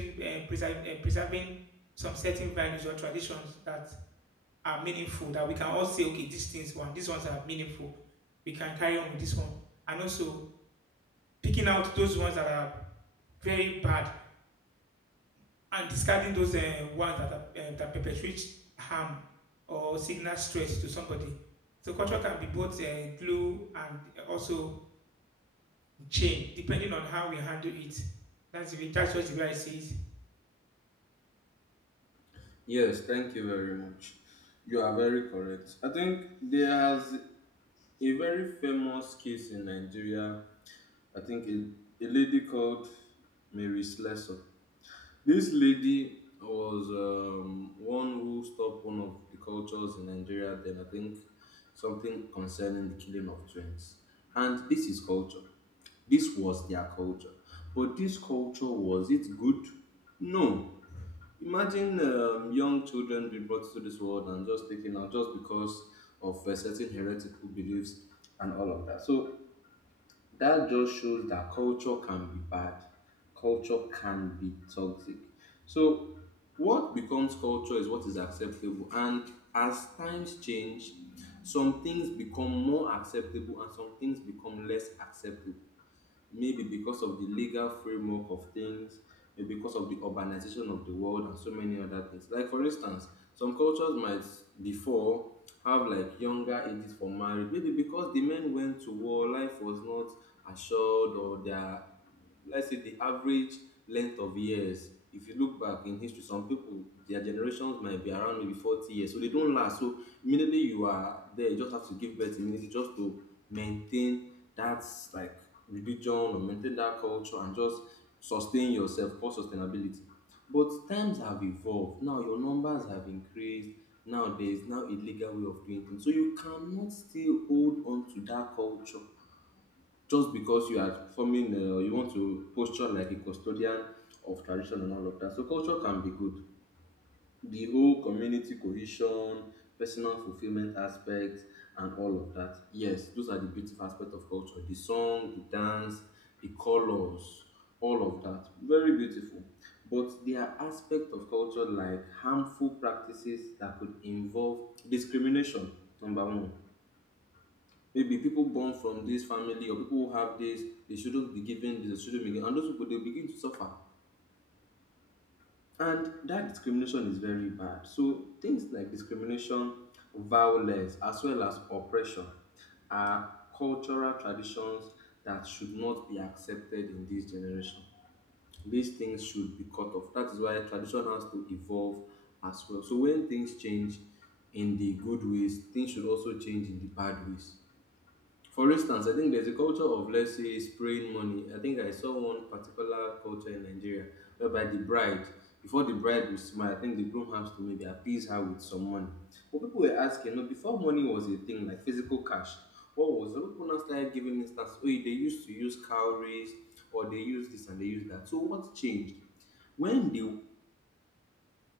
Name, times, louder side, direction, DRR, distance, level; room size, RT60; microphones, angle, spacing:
voice 1, 0.0-1.5 2.0-3.8 4.6-7.9 8.5-9.5 9.9-10.4 11.4-12.7 13.4-14.1 15.7-18.5 18.8-19.2 19.7-21.3 21.8-24.7 26.1-28.0 28.5-30.0, right 1 dB, 65° right, 1 dB, 1.3 m, -33 dB
voice 2, 32.3-34.4 34.7-37.3 38.0-40.4 40.7-40.8 41.1-41.7 42.0-43.0 43.5-44.4 44.8-51.1 51.4-53.9 54.3-55.4 56.1-59.7 60.2-60.6 60.9-61.1 61.4-67.9 68.4-69.3 70.4-72.7 73.4-75.2 75.7-76.0 76.6-85.5 86.3-89.0 89.4-93.1 93.4-95.2 95.6-100.1 100.4-101.8 102.4-103.6 103.9-104.9 105.2-113.2 113.5-114.2 114.6-115.3 115.7-117.8 118.2-120.0 120.5-123.7 124.1-129.0 130.1-133.9 134.2-136.4 137.4-139.5 139.8-146.0 146.6-147.4 147.8-154.6 154.8-155.7 156.0-156.5 157.9-160.6 160.9-163.7 165.8-169.8 170.1-173.2 173.5-177.8 178.6-182.0 182.4-184.0 184.5-187.5 188.5-194.1 194.4-195.2 195.6-206.5 206.9-209.1 209.8-210.3, left 2 dB, 40° left, 5 dB, 0.6 m, -33 dB
11.5 x 4.0 x 2.5 m, 0.74 s
head